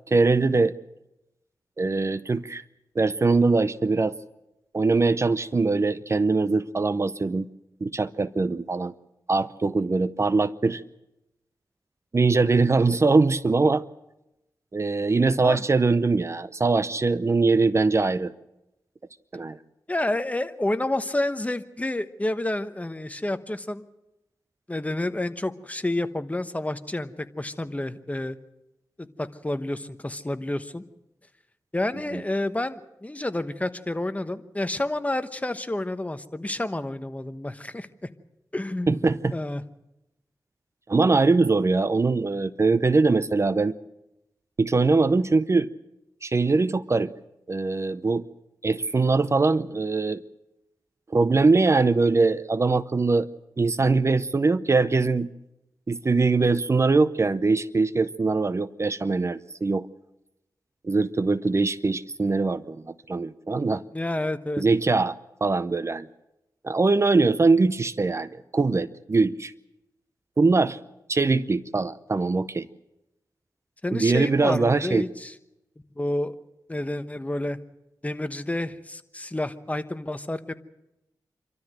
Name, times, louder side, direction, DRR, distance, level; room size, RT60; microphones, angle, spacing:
voice 1, 0.1-0.7 1.8-2.6 3.0-4.2 4.7-7.5 7.8-8.9 9.3-10.8 12.1-13.8 14.7-18.3 19.3-19.6 32.1-32.2 38.9-39.3 40.9-43.7 44.6-45.7 46.2-47.1 47.5-48.2 48.6-50.2 51.1-53.3 53.6-55.3 55.9-59.9 60.8-63.8 64.6-66.1 66.6-69.5 70.4-70.8 71.1-72.7 73.9-75.1, right 3 dB, 40° right, 14 dB, 0.7 m, -22 dB
voice 2, 19.9-23.8 24.7-28.4 29.0-30.8 31.7-38.1 38.5-39.1 39.3-39.6 63.9-64.6 73.8-75.3 75.9-76.3 76.7-77.6 78.0-80.5, left 1 dB, 20° left, 10 dB, 1.1 m, -29 dB
27.5 x 13.0 x 7.8 m, 0.92 s
wide cardioid pair, 70°, 7 cm